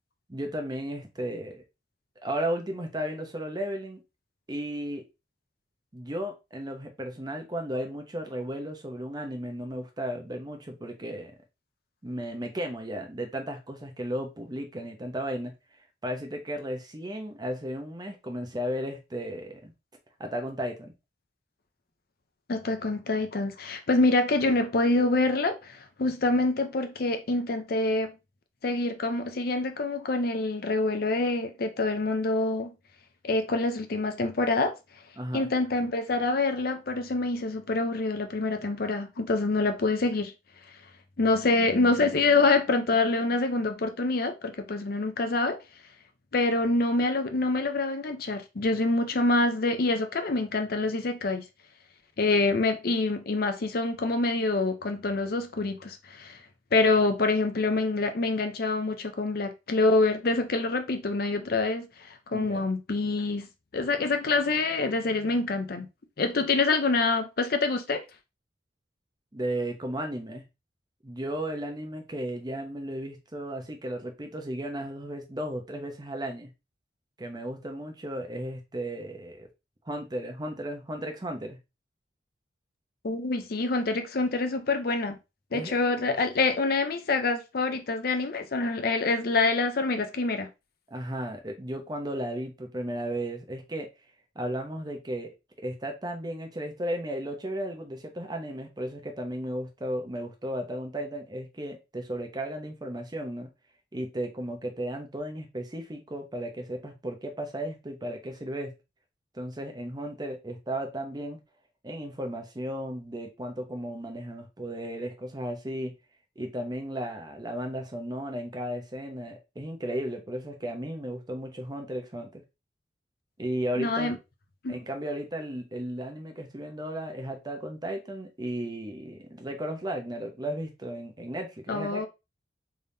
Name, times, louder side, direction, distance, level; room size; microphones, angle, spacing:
voice 1, 0.3-1.6 2.2-4.0 4.5-5.0 5.9-11.3 12.0-15.5 16.0-19.7 20.2-20.9 35.2-35.5 62.3-62.7 69.3-70.5 71.0-76.5 77.2-79.5 79.9-81.6 85.5-85.7 90.9-93.9 94.4-95.3 95.6-103.5 103.9-108.8 109.3-111.4 111.8-115.9 116.4-122.4 123.4-124.1 124.7-132.1, right 1 dB, 25° right, 0.8 m, -34 dB
voice 2, 22.5-28.1 28.6-32.7 33.2-34.7 35.3-40.3 41.2-45.6 46.3-51.4 52.2-56.4 56.7-65.9 66.2-68.0 83.0-85.2 85.5-90.5 123.8-124.2 124.6-124.8 131.7-132.1, left 3 dB, 55° left, 0.6 m, -26 dB
3.5 x 3.5 x 2.7 m
head